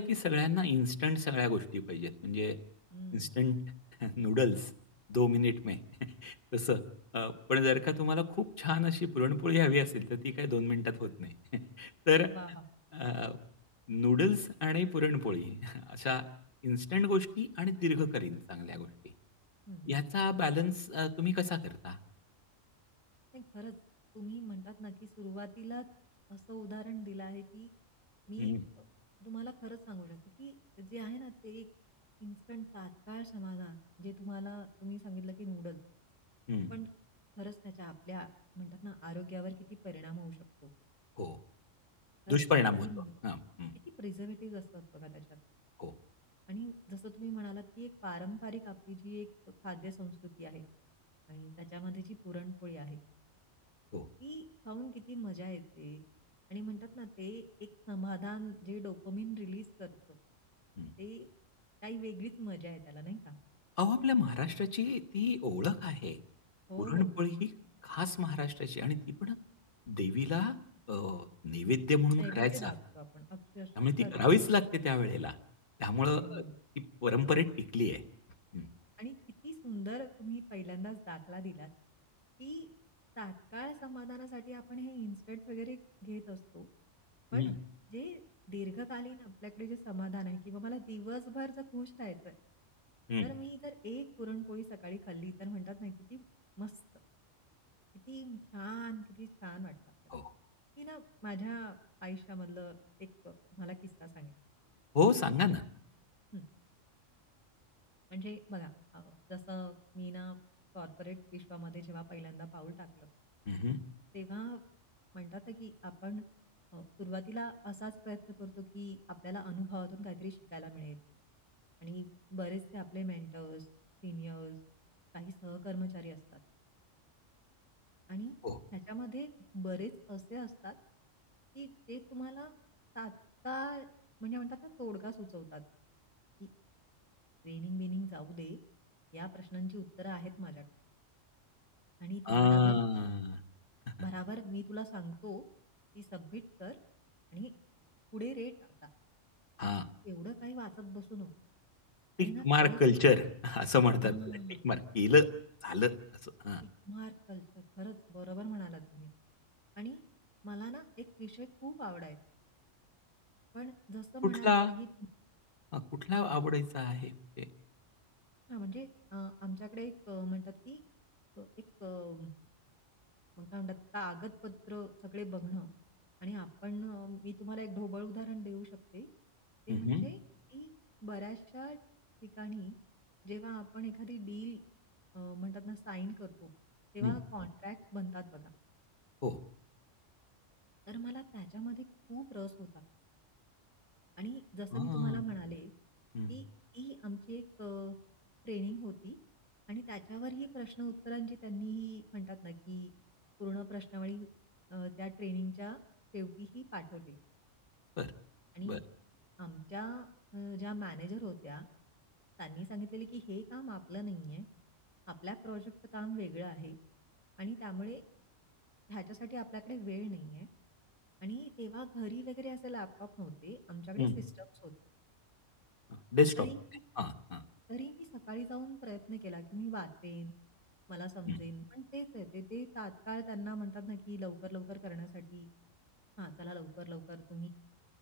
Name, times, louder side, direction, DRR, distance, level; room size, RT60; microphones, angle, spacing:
voice 1, 0.0-2.6 3.1-3.6 4.0-4.7 5.1-6.8 7.1-12.6 12.9-13.4 13.9-16.2 16.6-18.9 19.9-22.0 28.4-28.6 36.5-36.7 41.2-41.4 42.3-42.9 43.2-43.7 45.8-45.9 53.9-54.1 60.8-60.9 63.8-66.2 66.8-67.5 67.8-69.4 69.9-70.6 70.9-72.7 73.8-75.3 75.8-76.4 76.8-78.0 78.5-78.7 87.3-87.5 93.1-93.3 100.1-100.3 104.9-105.6 113.5-113.8 128.4-128.6 142.3-143.4 143.9-144.0 149.6-149.9 152.2-154.1 154.6-155.3 155.6-155.9 156.2-156.6 164.2-164.7 165.7-167.5 179.7-180.1 187.0-187.2 189.2-189.4 194.7-195.2 196.1-196.3 208.0-208.1 208.6-208.8 224.0-224.1 225.9-226.5 227.0-227.4 231.3-231.4, left 4 dB, 45° left, 8 dB, 1.5 m, -30 dB
voice 2, 2.9-3.4 12.3-12.6 19.7-20.0 23.3-23.7 24.1-25.9 26.3-27.7 28.3-28.5 29.2-31.7 32.2-35.8 36.7-36.9 37.4-38.3 38.5-39.5 39.8-40.4 40.6-40.7 42.3-42.4 42.8-43.1 44.0-45.2 46.5-49.3 49.6-50.6 51.3-53.0 54.2-56.0 56.5-57.4 57.9-60.0 61.0-61.3 61.8-63.4 66.7-67.1 72.2-74.2 76.1-76.5 79.0-79.1 79.4-81.7 82.4-82.7 83.2-86.7 87.3-87.5 87.9-88.2 88.5-92.4 93.2-96.2 96.6-96.7 98.1-99.8 100.8-102.8 103.2-104.3 106.3-106.5 108.1-110.4 110.7-113.1 114.1-114.6 115.1-116.2 116.7-121.0 121.8-123.7 124.0-124.6 125.1-126.4 128.1-128.4 128.7-130.7 131.5-132.5 132.9-133.1 133.4-133.9 134.2-135.6 136.4-136.5 137.4-138.6 139.1-140.6 142.0-143.1 144.0-145.4 145.9-146.7 147.3-147.5 148.1-148.7 150.0-151.3 152.2-152.8 154.0-154.6 156.6-159.1 159.8-160.0 160.4-162.2 163.5-164.9 166.2-166.3 168.5-170.8 171.4-171.5 171.8-172.3 173.4-175.7 176.2-179.1 179.7-180.2 180.5-180.7 181.0-181.8 182.2-182.7 183.2-184.6 185.1-186.5 186.9-188.4 190.9-191.8 192.1-192.8 194.2-195.7 196.3-196.5 196.7-198.0 198.4-199.2 199.7-202.9 203.4-204.3 204.7-205.8 206.1-207.2 208.5-208.8 209.4-210.1 210.3-211.7 212.4-214.5 215.1-216.8 217.4-218.0 218.9-220.5 221.2-224.7 226.4-226.6 227.7-230.3 230.9-235.5 236.2-237.5, right 1 dB, 10° left, 6 dB, 1.4 m, -43 dB
27.5 x 16.5 x 8.9 m, 0.66 s
omnidirectional pair, 1.3 m